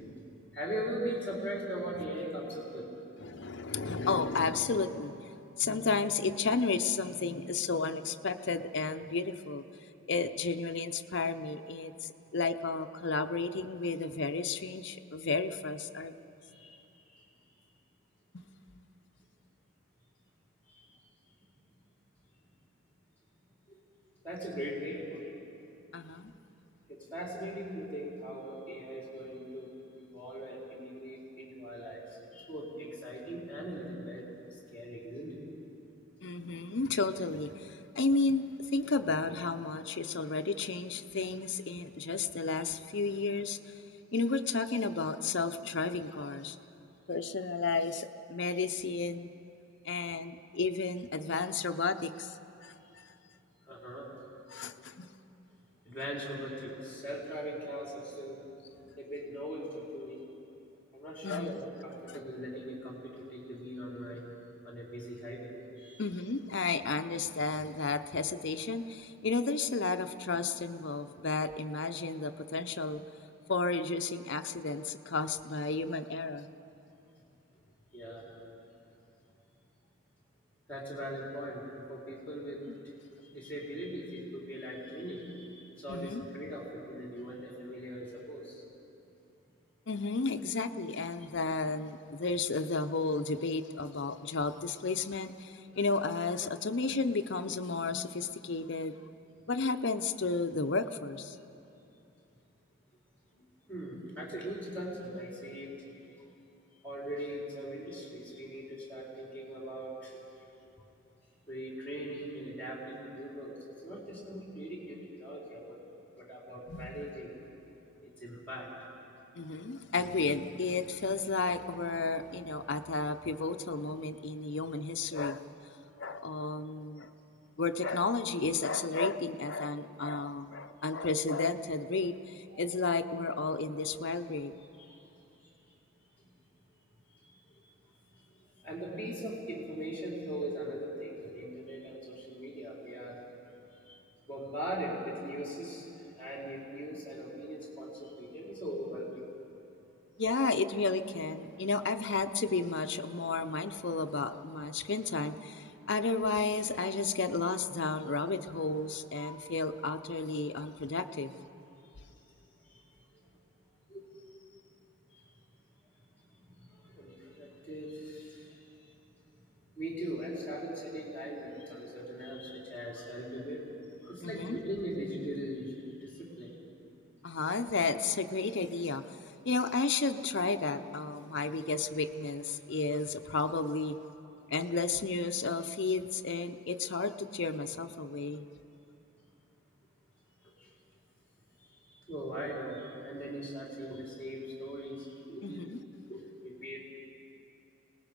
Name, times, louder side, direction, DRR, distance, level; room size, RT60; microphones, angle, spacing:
voice 1, 0.5-2.9 5.7-5.8 16.5-16.8 24.2-25.2 26.9-29.7 30.0-32.0 32.3-34.2 34.7-35.4 53.7-54.1 55.9-58.4 59.0-60.2 60.9-64.2 64.6-65.5 65.8-66.0 77.9-78.3 80.7-82.6 83.3-88.5 103.7-105.8 106.8-110.2 111.5-113.5 113.8-115.8 116.1-117.3 118.2-118.7 134.8-135.0 137.3-137.4 138.6-143.2 143.9-144.0 144.3-145.8 146.1-149.2 155.9-156.0 159.2-159.4 163.9-164.0 166.9-168.5 169.8-173.6 174.0-176.5 192.1-195.6 196.1-196.8, equal, 10° left, -4 dB, 4.3 m, -40 dB
voice 2, 3.2-5.3 5.6-9.6 10.1-16.1 18.3-18.4 25.9-26.3 36.2-43.6 44.1-46.6 47.1-49.3 49.8-53.1 54.5-55.1 61.2-61.6 62.1-62.2 66.0-73.0 73.5-76.5 85.9-86.2 89.9-99.0 99.5-101.4 116.7-117.0 119.3-125.4 126.0-127.1 127.6-134.5 150.2-161.4 174.2-174.6 177.2-179.2 179.4-184.0 184.5-188.4 195.4-195.8, left 4 dB, 55° left, 8 dB, 0.6 m, -32 dB
26.0 x 19.5 x 5.3 m, 2.8 s
head